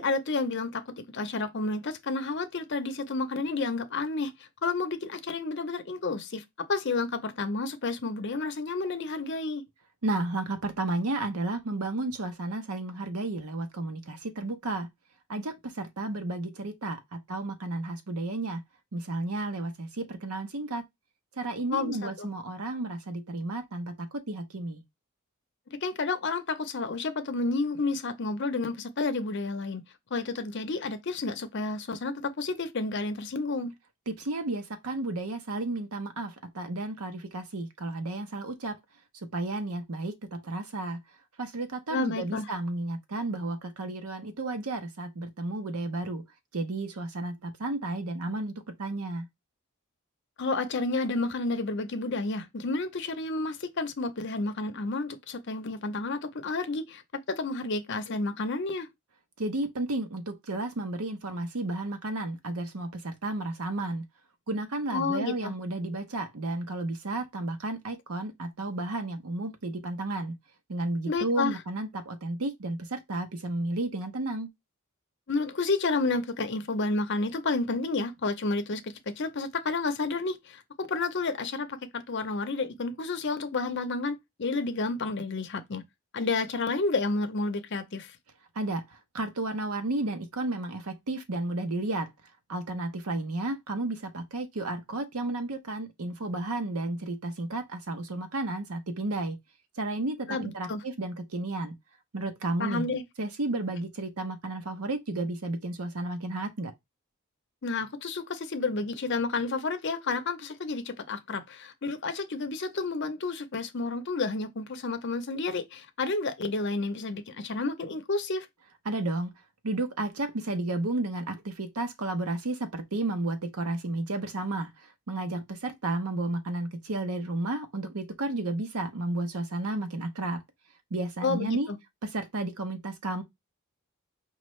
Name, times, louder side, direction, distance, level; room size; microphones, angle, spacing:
voice 1, 0.0-4.3 4.6-6.4 6.7-9.6 21.7-22.3 25.8-29.8 30.1-33.7 41.9-42.5 50.4-57.0 57.3-58.9 64.9-65.5 71.1-71.6 75.3-85.8 86.1-88.1 100.3-100.8 102.6-103.0 107.6-118.5 131.2-131.8, left 3 dB, 50° left, 0.6 m, -30 dB
voice 2, 10.0-14.9 15.3-18.6 18.9-20.8 21.4-24.8 34.1-38.8 39.3-41.0 41.4-46.2 46.5-48.5 48.8-49.3 59.4-64.0 64.5-70.4 70.7-74.5 88.6-88.8 89.1-92.1 92.5-99.4 99.8-101.7 102.1-102.8 103.2-106.7 118.9-119.3 119.6-124.7 125.1-130.4 130.9-131.7 132.0-133.2, right 2 dB, 90° right, 0.8 m, -32 dB
5.3 x 2.3 x 3.1 m
head